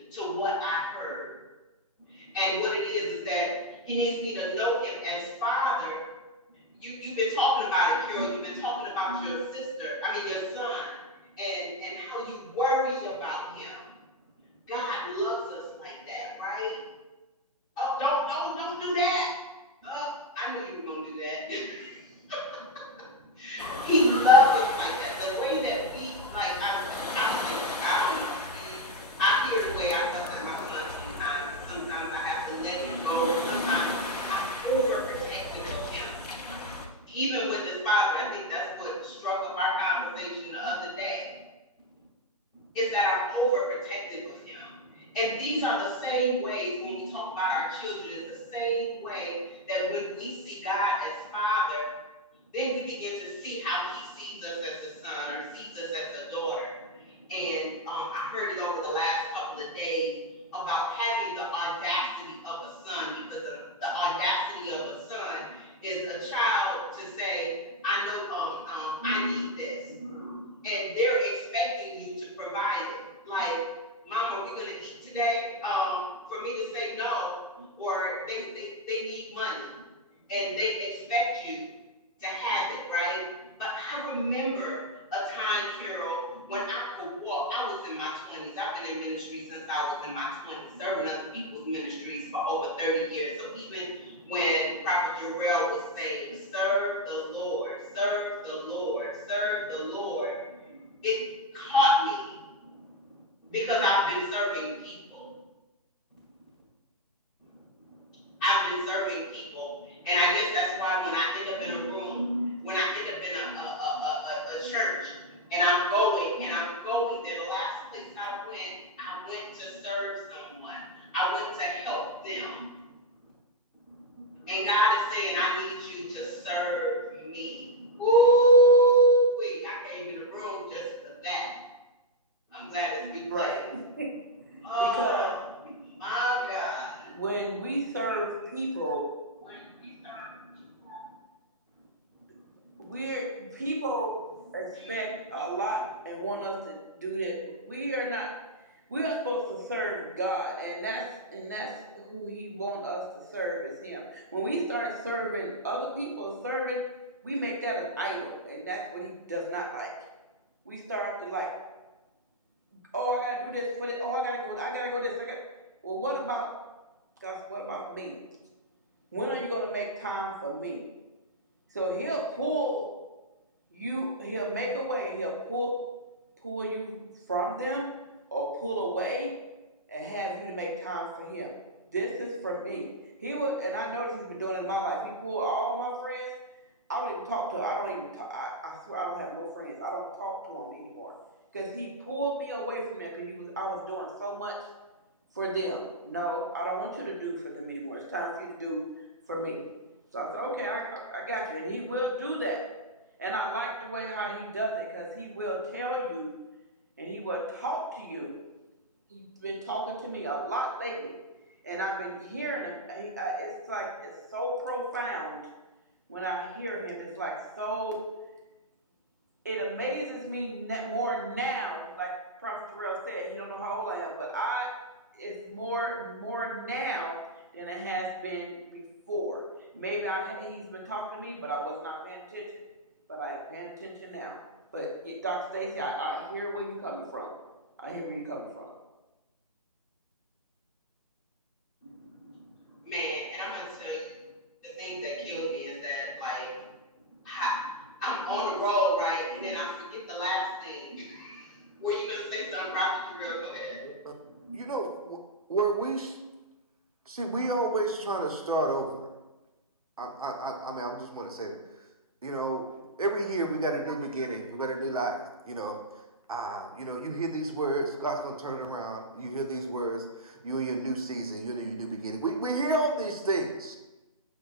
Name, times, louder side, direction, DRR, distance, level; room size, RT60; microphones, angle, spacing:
voice 1, 0.1-1.3 2.2-3.5 3.9-6.0 6.8-11.0 11.4-13.8 14.7-16.8 17.8-19.3 19.8-20.1 20.3-22.0 22.3-22.6 23.4-28.8 29.2-36.2 36.5-36.7 37.1-41.3 42.7-44.7 45.0-51.9 52.5-56.7 57.3-60.1 60.5-67.5 67.8-73.6 74.0-79.7 80.3-81.7 82.2-83.2 83.6-84.8 85.1-86.2 86.5-100.3 101.0-101.2 101.5-102.7 103.5-105.3 108.4-115.1 115.5-118.7 119.0-120.8 121.1-122.7 124.1-131.5 132.5-133.6 134.6-135.3 136.0-137.1 139.5-140.3 140.8-141.0 242.8-244.0 244.8-246.5 247.2-247.5 248.0-251.4 251.8-253.8 254.5-254.6, equal, 10° left, -12 dB, 0.9 m, -29 dB
sound 1, 23.6-36.9, left 2 dB, 85° left, 0.7 m, -36 dB
voice 2, 133.3-134.1 134.8-135.3 137.0-139.1 142.8-144.2 144.5-148.3 148.9-151.0 151.3-153.0 153.3-156.8 157.2-159.9 160.7-161.5 162.7-165.4 165.8-166.5 167.2-168.2 169.1-170.8 171.7-172.9 173.7-175.7 176.4-177.0 177.3-177.9 178.3-179.3 179.9-181.5 181.9-182.9 183.2-186.3 186.9-191.1 191.5-194.6 195.3-198.8 199.3-199.6 200.1-202.6 203.2-206.3 207.0-208.4 209.1-211.1 211.6-215.4 216.1-218.0 219.4-222.1 222.4-224.7 225.1-227.2 227.5-229.4 229.7-232.4 233.1-234.3 234.7-237.3 237.8-238.7, right 1 dB, 30° right, -2 dB, 0.6 m, -33 dB
voice 3, 253.8-254.2 254.5-255.2 255.5-256.2 257.1-259.0 260.0-261.6 262.2-262.7 263.0-265.8 266.3-273.8, right 2 dB, 70° right, 3 dB, 0.7 m, -31 dB
6.3 x 2.2 x 2.4 m, 1.1 s
figure-of-eight pair, 170°, 19 cm